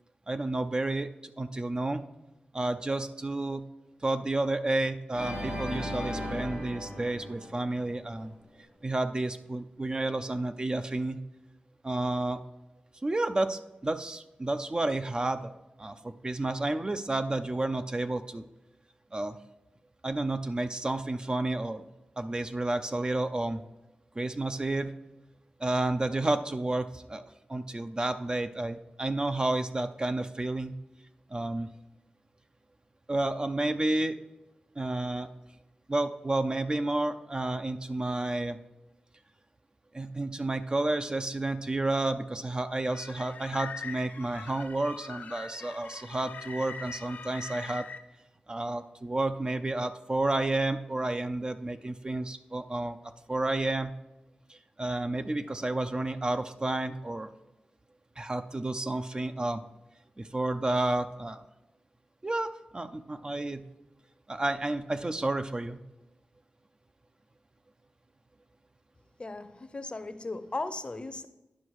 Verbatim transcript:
I don't know, very until now, uh, just to put the other eight. Uh, people usually spend these days with family. And we had this pu- buñuelos and natilla thing. Uh, so yeah, that's that's that's what I had uh, for Christmas. I'm really sad that you were not able to, uh, I don't know, to make something funny or at least relax a little on Christmas Eve, and that you had to work uh, until that late. I, I know how is that kind of feeling. Um, well, uh, maybe, uh, well, well, maybe more uh, into my into my college student era because I, ha- I also had I had to make my homeworks and I so- also had to work and sometimes I had uh, to work maybe at four a m or I ended making things uh, uh, at four a m. Uh, maybe because I was running out of time or I had to do something uh, before that. Uh, yeah, um, I, I I I feel sorry for you. Yeah, I feel sorry too. Also, you s-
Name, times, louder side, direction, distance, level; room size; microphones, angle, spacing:
voice 1, 0.3-1.1 1.4-2.0 2.5-3.6 4.0-8.3 8.8-11.2 11.8-12.4 13.0-15.5 15.8-18.4 19.1-19.4 20.0-21.8 22.2-23.6 24.2-24.9 25.6-27.2 27.5-30.8 31.3-31.7 33.1-34.2 34.8-35.3 35.9-38.6 39.9-47.9 48.5-53.0 53.3-53.9 54.5-57.3 58.2-59.6 60.2-61.4 62.2-63.6 64.3-65.8, right 2 dB, 30° right, 0.6 m, -31 dB
Organ, 5.1-8.2, left 1 dB, 80° right, 3.3 m, -36 dB
sound 1, 42.8-48.0, left 5 dB, 85° left, 0.6 m, -42 dB
voice 2, 69.2-71.3, left 2 dB, 40° left, 0.7 m, -37 dB
10.5 x 5.2 x 4.8 m
cardioid pair, 60°, 3 cm